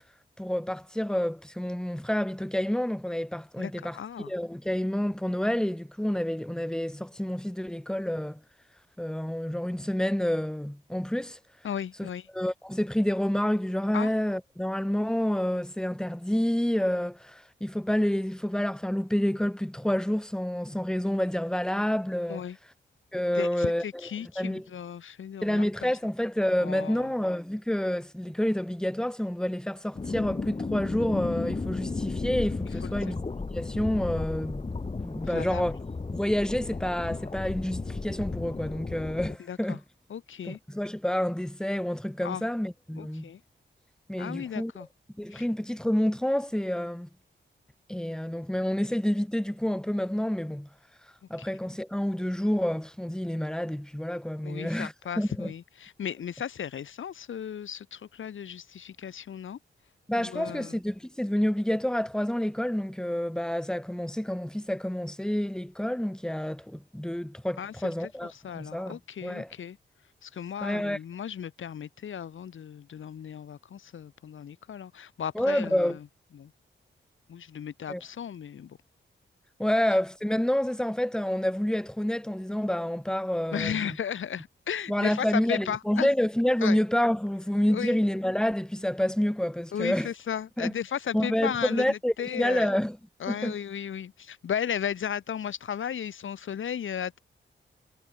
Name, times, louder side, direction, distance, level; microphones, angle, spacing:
voice 1, 0.4-8.4 9.0-11.4 12.0-12.1 12.3-22.4 23.1-23.8 24.4-24.6 25.4-33.2 33.5-34.7 35.0-35.8 36.1-39.8 40.5-43.3 44.1-44.7 45.2-47.1 47.9-50.7 51.3-55.5 60.1-69.5 70.6-71.0 75.3-76.0 77.9-78.0 79.6-84.0 84.9-90.1 90.6-90.7 91.1-93.0 93.3-93.5, equal, 5° left, 2.7 m, -28 dB
voice 2, 3.6-4.3 11.6-12.3 13.9-14.1 22.3-22.6 23.3-25.9 26.6-27.1 32.8-33.1 35.2-35.6 39.4-39.8 40.1-40.6 42.2-42.4 42.9-43.4 44.2-44.9 45.3-45.5 51.4-51.5 54.4-59.6 60.2-60.8 67.6-69.8 70.2-76.1 76.3-76.5 77.3-78.8 79.7-79.8 83.5-86.1 86.6-86.8 87.7-88.0 89.7-92.7 93.2-97.2, left 8 dB, 85° left, 2.9 m, -35 dB
sound 1, 29.9-39.4, left 3 dB, 30° left, 1.9 m, -34 dB
wide cardioid pair, 95°, 20 cm